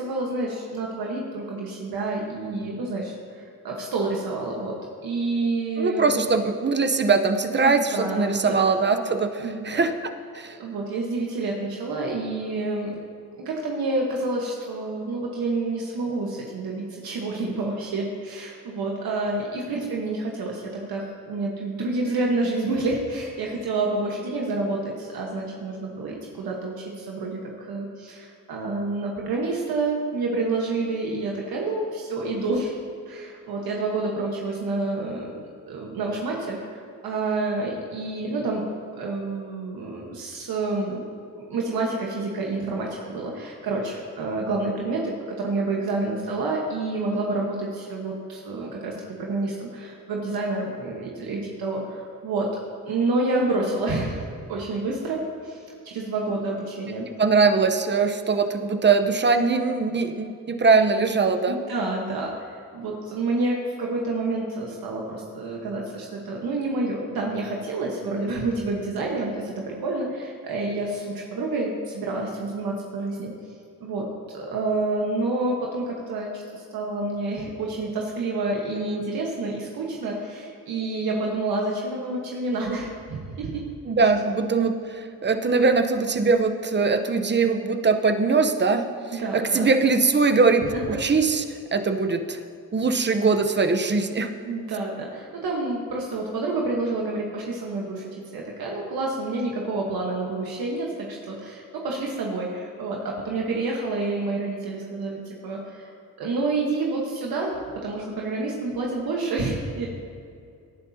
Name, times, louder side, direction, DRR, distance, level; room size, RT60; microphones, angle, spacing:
voice 1, 0.0-4.7 5.0-6.1 7.5-8.6 9.4-9.9 10.6-13.0 13.4-27.4 27.7-32.8 33.1-35.4 35.7-38.7 39.0-41.1 41.5-52.5 52.8-57.1 61.5-62.3 62.7-73.3 73.8-83.5 89.1-89.7 90.7-91.0 94.4-105.9 106.2-109.9, right 2 dB, 75° right, -2 dB, 1.4 m, -28 dB
voice 2, 5.8-9.9 10.3-10.6 57.2-61.6 83.9-84.7 85.2-88.9 89.1-91.4 91.7-92.4 92.7-94.3, right 4 dB, 30° right, 7 dB, 0.9 m, -21 dB
18.5 x 10.5 x 2.9 m, 2.4 s
cardioid pair, 70°, 36 cm